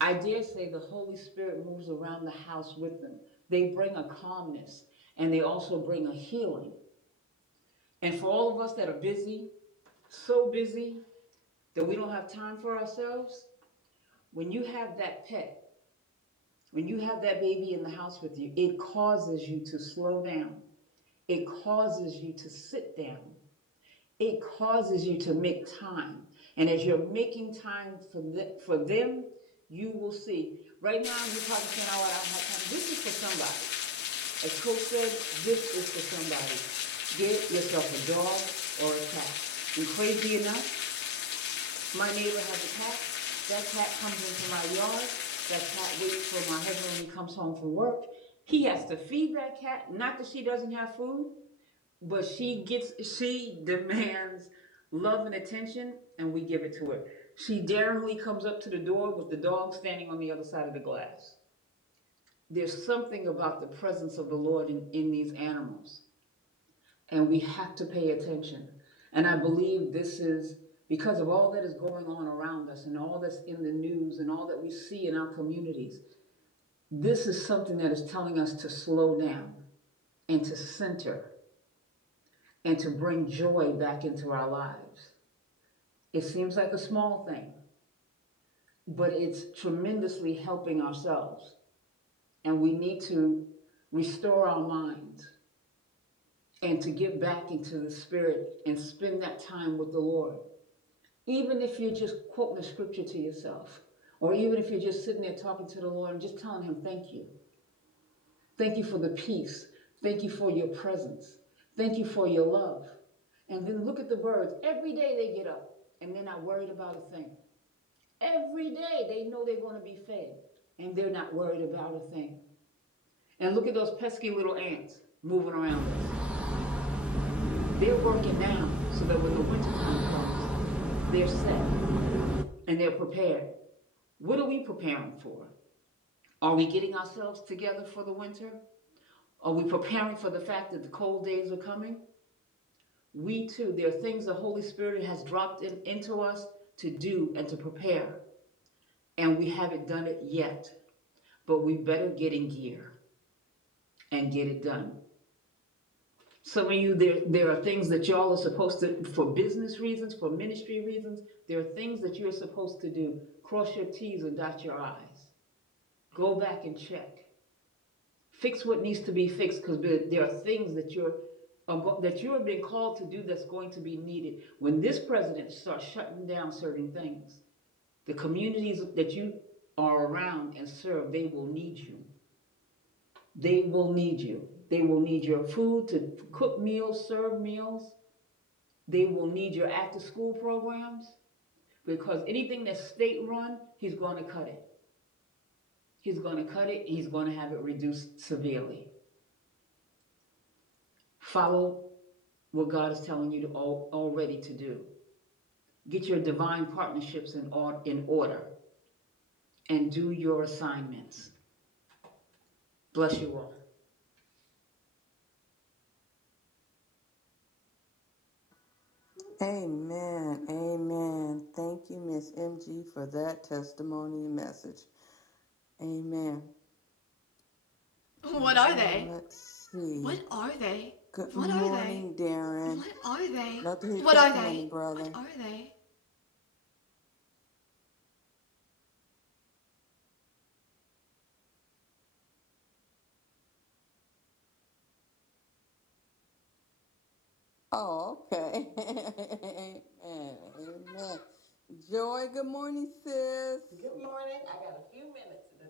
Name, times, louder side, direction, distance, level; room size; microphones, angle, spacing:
voice 1, 0.0-3.2 3.5-4.8 5.2-6.7 8.0-9.4 10.1-11.0 11.8-13.4 14.3-15.5 16.7-20.6 21.3-23.4 24.2-29.3 29.7-30.5 30.8-33.7 34.4-36.6 37.1-39.3 39.8-40.6 41.9-43.0 43.5-45.1 45.5-48.0 48.5-51.3 52.0-54.4 54.9-61.3 62.5-66.0 67.1-68.7 69.1-70.5 70.9-76.0 76.9-79.6 80.3-81.2 82.6-85.1 86.1-87.5 88.9-91.3 92.4-93.4 93.9-95.3 96.6-98.4 98.7-100.4 101.3-103.8 104.2-107.3 108.6-109.7 110.0-111.2 111.8-112.8 113.5-115.6 116.0-117.3 118.2-120.4 120.8-122.3 123.4-124.8 125.2-126.1 127.7-130.5 131.1-131.6 132.7-133.5 134.2-135.5 136.4-138.6 139.4-142.0 143.1-146.4 146.8-148.1 149.2-150.5 151.5-152.9 154.1-154.9 156.4-161.2 161.5-163.1 163.4-165.1 166.1-167.0 168.4-171.1 171.7-177.3 178.1-179.3 179.8-182.0 183.3-186.0 186.3-187.8 188.9-191.1 191.9-194.6 196.0-198.8 201.2-201.7 202.5-204.8 205.9-208.5 209.7-211.3 212.9-213.5, right 1 dB, 80° right, 1.8 m, -31 dB
sound 1, 31.0-47.0, left 9 dB, 50° left, 1.0 m, -35 dB
sound 2, 125.7-132.4, equal, 5° right, 0.9 m, -30 dB
voice 2, 219.2-225.2 225.8-226.5 228.3-230.2 231.1-235.2 247.7-251.3 251.7-253.7, left 2 dB, 15° left, 0.3 m, -36 dB
Human voice, 228.2-229.1 230.0-230.9 231.3-232.0 232.7-233.6 234.0-234.6 234.9-235.6, left 5 dB, 80° left, 0.9 m, -27 dB
voice 3, 253.7-255.6, right 2 dB, 50° right, 3.7 m, -43 dB
12.5 x 10.5 x 3.6 m
head